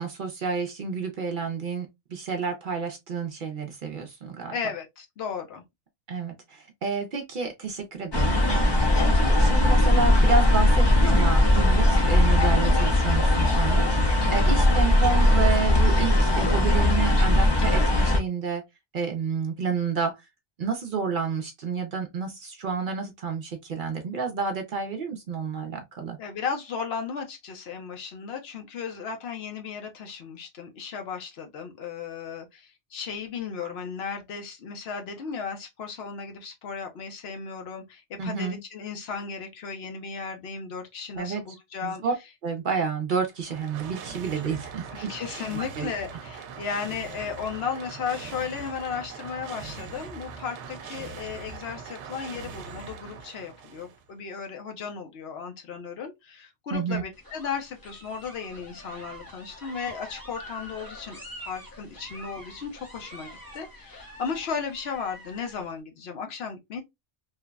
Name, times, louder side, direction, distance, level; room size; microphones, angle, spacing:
voice 1, 0.0-4.5 6.1-13.9 14.3-18.6 18.9-20.2 20.6-26.2 38.2-38.6 41.2-41.4 41.8-42.1 42.4-45.2 45.5-45.9 56.7-57.0, right 5 dB, 60° right, 0.6 m, -30 dB
voice 2, 4.5-5.6 14.3-14.7 26.2-42.0 44.9-66.8, left 6 dB, 65° left, 0.9 m, -35 dB
sound 1, 8.1-18.2, left 1 dB, 40° left, 0.3 m, -19 dB
sound 2, 43.2-54.1, right 6 dB, 85° right, 0.9 m, -41 dB
sound 3, 57.1-65.7, equal, 20° left, 0.8 m, -45 dB
3.1 x 2.0 x 2.2 m
omnidirectional pair, 1.1 m